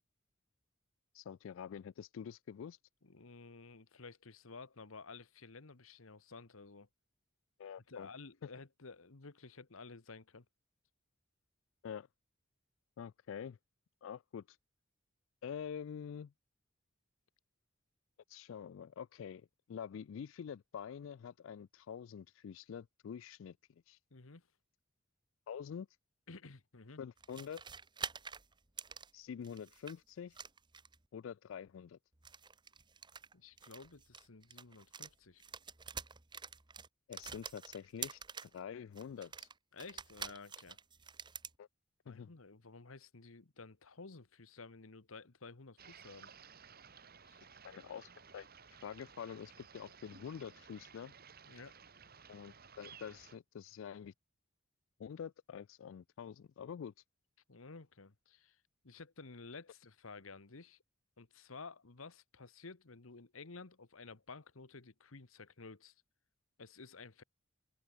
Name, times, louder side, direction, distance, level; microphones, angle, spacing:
voice 1, 1.1-2.8 7.6-8.1 11.8-12.1 13.0-13.6 14.0-14.6 15.4-16.3 18.3-23.6 23.9-24.0 25.5-25.9 27.0-27.6 29.1-30.4 31.1-32.0 37.1-39.5 41.6-41.7 42.1-42.3 47.6-48.5 48.8-51.1 52.3-54.1 55.0-57.0, left 7 dB, 70° left, 0.3 m, -46 dB
voice 2, 3.0-6.9 7.9-10.4 24.1-24.4 26.3-27.0 33.3-35.4 39.7-40.8 42.0-46.3 47.3-47.4 51.5-51.8 57.5-58.6 58.8-60.8 61.2-65.9 66.6-67.2, left 4 dB, 85° left, 1.3 m, -53 dB
sound 1, 27.2-30.0 30.3-31.1 32.1-35.1 35.4-38.6 39.0-41.6, right 6 dB, 20° right, 1.2 m, -47 dB
sound 2, 45.8-53.4, right 6 dB, 45° right, 2.5 m, -57 dB
head